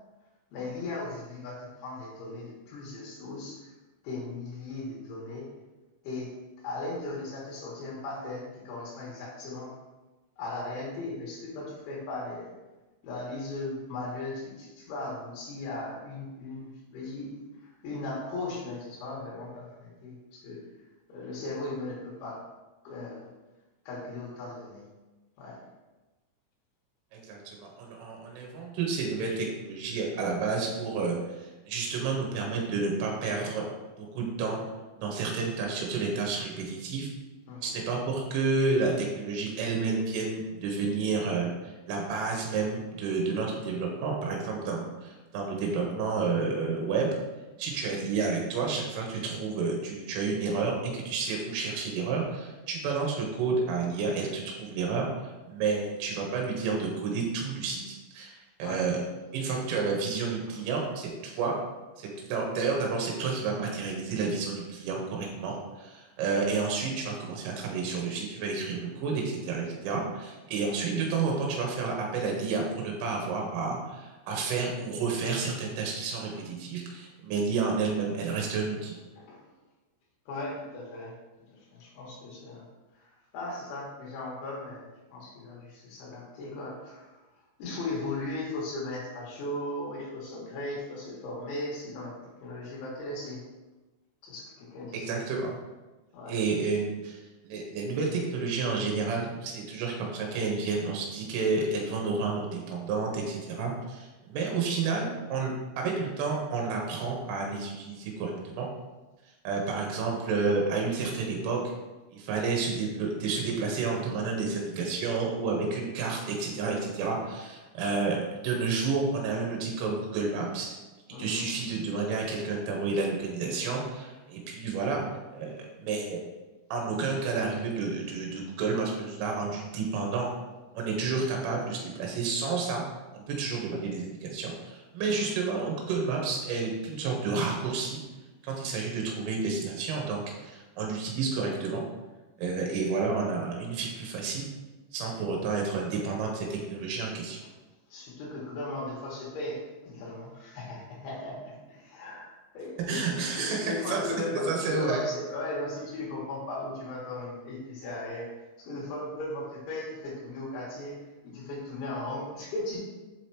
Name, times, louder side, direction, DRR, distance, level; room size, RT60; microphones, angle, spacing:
voice 1, 0.5-3.7 4.0-5.5 6.0-6.4 6.6-9.8 10.4-12.5 13.0-20.6 21.1-22.4 22.9-23.3 23.9-24.9 25.4-25.6 37.5-37.8 58.6-58.9 60.5-60.6 76.2-76.4 79.2-79.5 80.3-82.7 82.9-87.2 87.6-93.4 94.2-95.2 96.1-96.8 121.1-121.5 135.0-135.3 147.9-158.3 158.6-161.0 161.2-162.8, left 2 dB, 75° left, -3 dB, 3.7 m, -37 dB
voice 2, 27.1-33.6 34.0-34.6 35.0-37.1 37.6-47.1 47.6-59.0 59.3-61.6 62.0-79.0 94.9-95.5 96.3-97.2 97.4-108.7 109.5-111.7 112.1-120.7 121.2-125.1 125.3-126.2 126.7-130.3 130.7-132.8 133.1-138.0 138.4-141.8 142.4-144.5 144.9-147.4 152.9-154.0 154.5-155.1, right 4 dB, 80° right, 0 dB, 3.7 m, -30 dB
7.9 x 5.1 x 3.0 m, 1.2 s
omnidirectional pair, 6.0 m